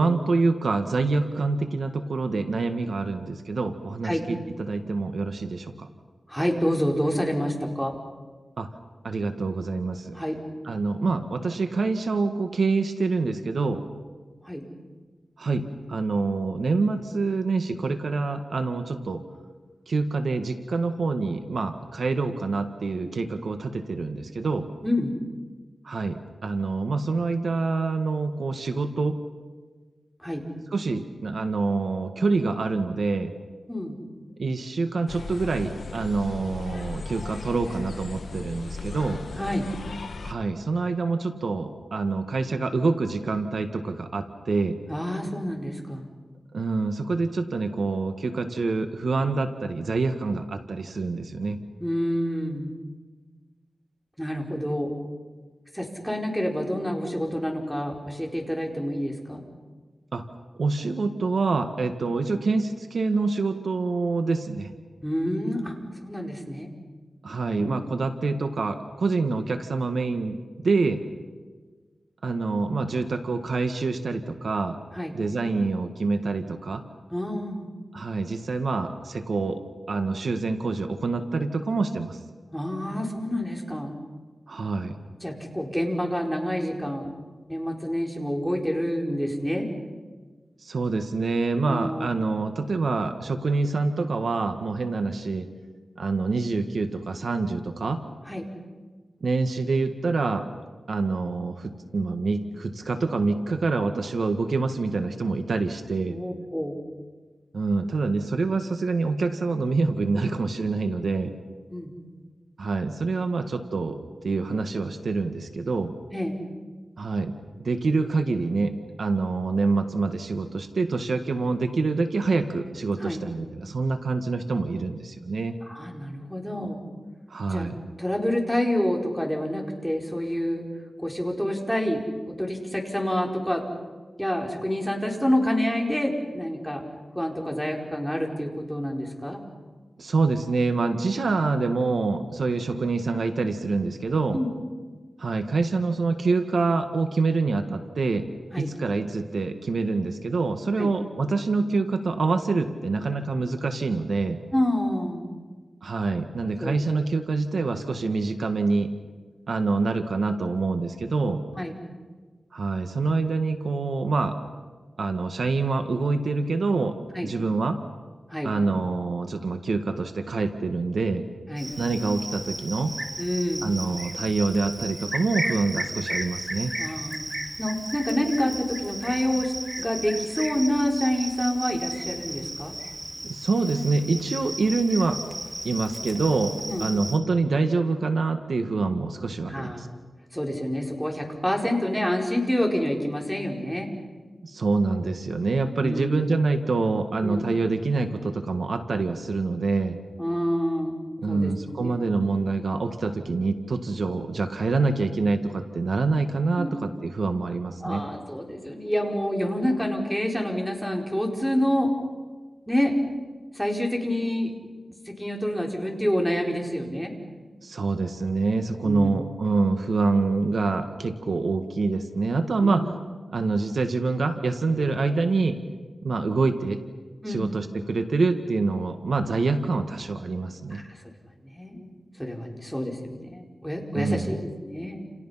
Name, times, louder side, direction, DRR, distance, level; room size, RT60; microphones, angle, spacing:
voice 1, 0.0-5.9 8.6-8.7 9.0-10.2 10.6-13.9 15.4-19.2 19.9-24.7 25.8-29.2 30.7-33.3 34.4-39.2 40.2-44.8 46.5-51.6 60.1-60.2 60.6-64.7 67.2-71.0 72.2-74.8 75.1-76.8 77.9-79.6 79.9-82.2 84.5-84.9 90.6-95.5 96.0-98.0 99.2-100.5 100.9-106.2 107.5-111.3 112.6-115.9 117.0-117.3 117.6-125.6 127.3-127.8 140.0-144.4 145.2-148.3 148.6-154.4 155.8-158.9 159.5-161.4 162.5-164.3 165.0-167.0 167.2-167.8 168.4-171.2 171.8-172.9 173.6-176.7 183.2-185.2 185.6-189.9 194.4-200.0 201.2-208.0 217.6-222.9 223.3-225.6 226.0-226.8 227.3-230.8 234.0-234.4, right 3 dB, 75° right, 6 dB, 1.8 m, -26 dB
voice 2, 6.3-7.9 10.1-10.4 14.4-14.6 24.8-25.1 30.2-30.4 33.7-33.9 39.4-39.7 44.9-46.0 51.8-52.7 54.2-54.9 55.7-59.4 65.0-65.7 66.0-66.7 67.6-67.8 74.9-75.1 77.1-77.7 82.5-83.9 85.2-87.1 87.5-89.7 91.6-92.1 98.3-98.4 106.1-106.8 111.7-111.9 116.1-116.4 123.0-123.2 125.7-126.8 127.5-127.7 128.0-130.7 131.0-132.0 132.4-133.6 134.2-136.8 137.1-139.4 144.3-144.5 148.5-148.7 150.8-150.9 154.5-155.3 156.6-156.8 161.6-161.7 167.1-167.3 168.3-168.5 171.5-171.7 173.2-173.7 176.8-177.2 177.6-179.5 179.8-182.7 186.7-186.9 189.5-189.9 190.3-193.9 195.8-196.2 197.2-197.5 200.2-201.0 201.3-201.9 206.6-206.8 207.8-211.9 212.7-213.0 213.5-214.5 215.1-217.1 218.8-219.2 222.6-222.9 224.8-224.9 227.2-227.5 230.7-230.9 231.4-231.9 232.2-234.4 234.6-235.0, equal, ahead, 0 dB, 4.8 m, -27 dB
sound 1, 35.1-40.3, left 4 dB, 90° left, 1.5 m, -37 dB
Cricket, 171.6-187.2, right 1 dB, 25° right, 2.4 m, -35 dB
30.0 x 29.0 x 5.8 m, 1.4 s
wide cardioid pair, 100°, 0 cm